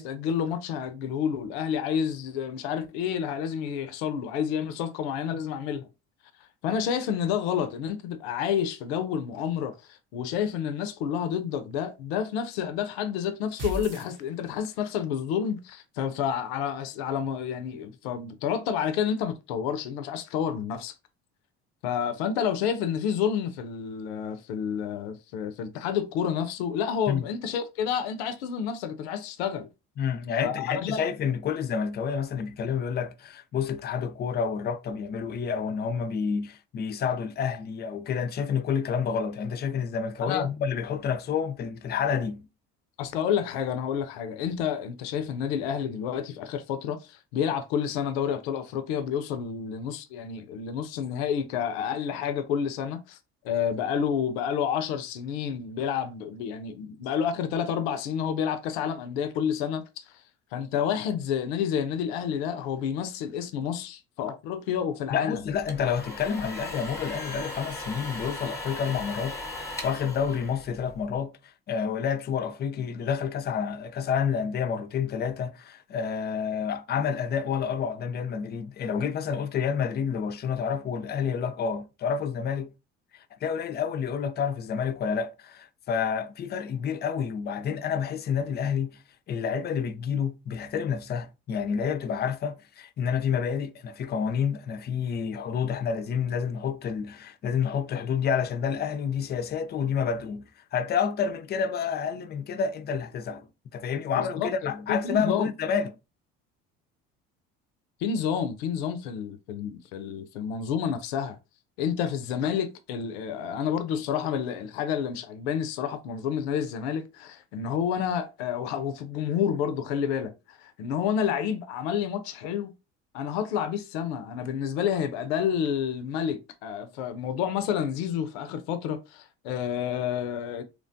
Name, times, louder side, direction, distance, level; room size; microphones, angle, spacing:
voice 1, 0.0-5.9 6.6-20.9 21.8-29.7 30.4-31.1 40.2-40.5 43.0-53.2 53.4-60.2 60.5-65.4 104.1-105.5 108.0-111.4 111.8-122.7 123.1-130.6, left 8 dB, 90° left, 0.5 m, -29 dB
sound 1, 13.6-14.9, right 1 dB, 40° right, 0.7 m, -36 dB
voice 2, 30.0-42.5 65.1-82.7 83.1-89.0 89.3-105.9, left 7 dB, 35° left, 0.4 m, -29 dB
sound 2, 65.5-71.2, left 2 dB, 10° left, 0.9 m, -38 dB
3.0 x 2.2 x 2.6 m
supercardioid pair, 85°, 30 cm